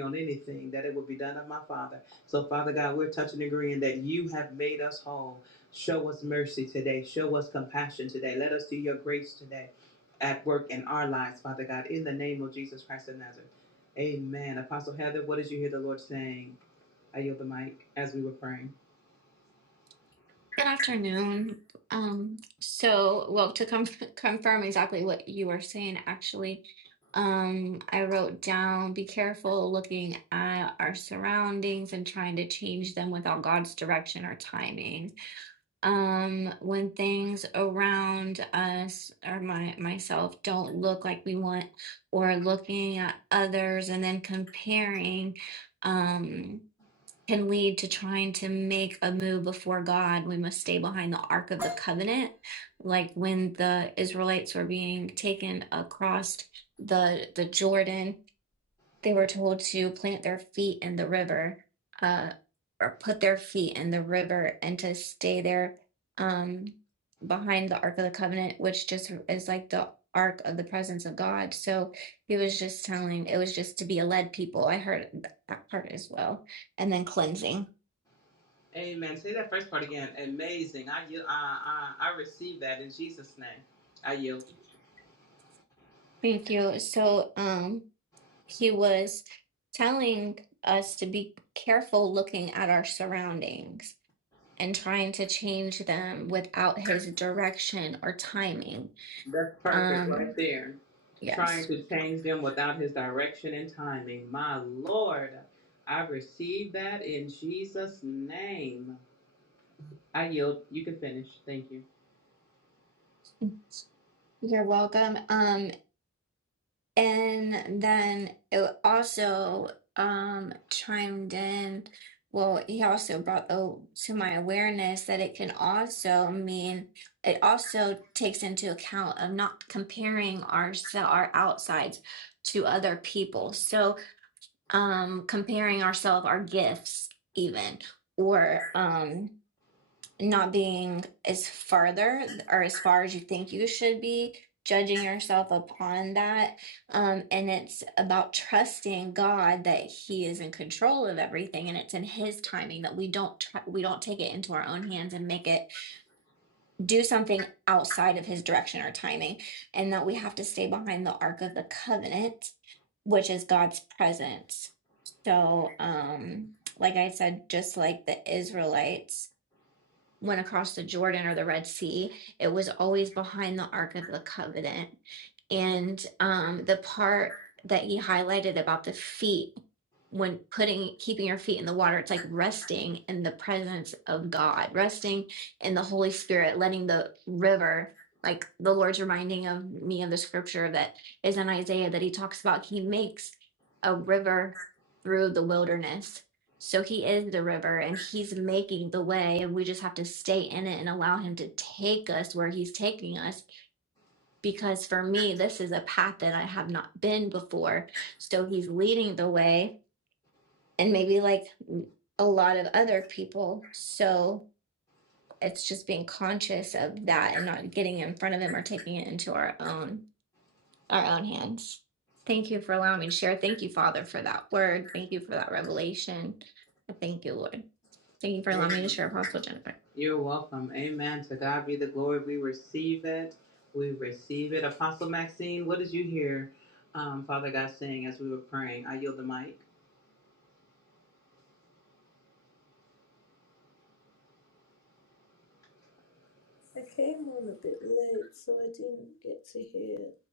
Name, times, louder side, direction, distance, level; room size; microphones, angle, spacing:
voice 1, 0.0-9.9 10.2-13.4 14.0-16.5 17.1-18.7 78.7-83.6 84.0-84.4 84.7-84.8 85.9-86.0 88.3-88.4 96.8-97.0 99.2-100.7 101.4-105.4 105.9-109.0 109.8-111.8 138.6-138.7 142.3-142.4 142.7-142.9 144.9-145.0 177.3-177.4 194.5-194.6 197.9-198.1 205.1-205.2 207.9-208.0 217.3-217.5 224.8-225.0 228.5-228.9 229.9-233.3 233.7-239.5, equal, 15° left, 1.3 m, -33 dB
voice 2, 20.6-21.5 21.9-26.7 27.1-35.5 35.8-46.6 47.3-56.4 56.8-58.1 59.0-61.5 62.0-62.3 62.8-65.7 66.2-66.7 67.2-69.9 70.1-75.2 75.5-77.7 86.2-87.8 88.5-89.4 89.7-90.3 90.6-91.3 91.6-93.9 94.6-99.2 99.7-100.3 101.2-101.4 113.4-113.8 114.4-115.7 117.0-134.1 134.7-137.1 137.3-137.9 138.2-139.3 140.2-144.3 144.7-156.0 156.8-162.5 163.1-164.7 165.2-166.5 166.8-169.3 170.2-177.3 177.6-179.4 180.1-187.9 188.2-193.3 193.8-194.5 195.0-196.2 196.6-203.6 204.4-209.7 210.8-211.4 211.7-211.9 212.2-214.4 215.4-220.0 220.9-221.8 222.3-226.3 227.0-227.6 228.2-229.4, right 5 dB, 45° right, 0.5 m, -29 dB
sound 1, 51.6-59.2, left 2 dB, 10° right, 0.9 m, -46 dB
voice 3, 246.7-250.1, left 3 dB, 75° left, 0.7 m, -33 dB
4.6 x 2.6 x 4.1 m
head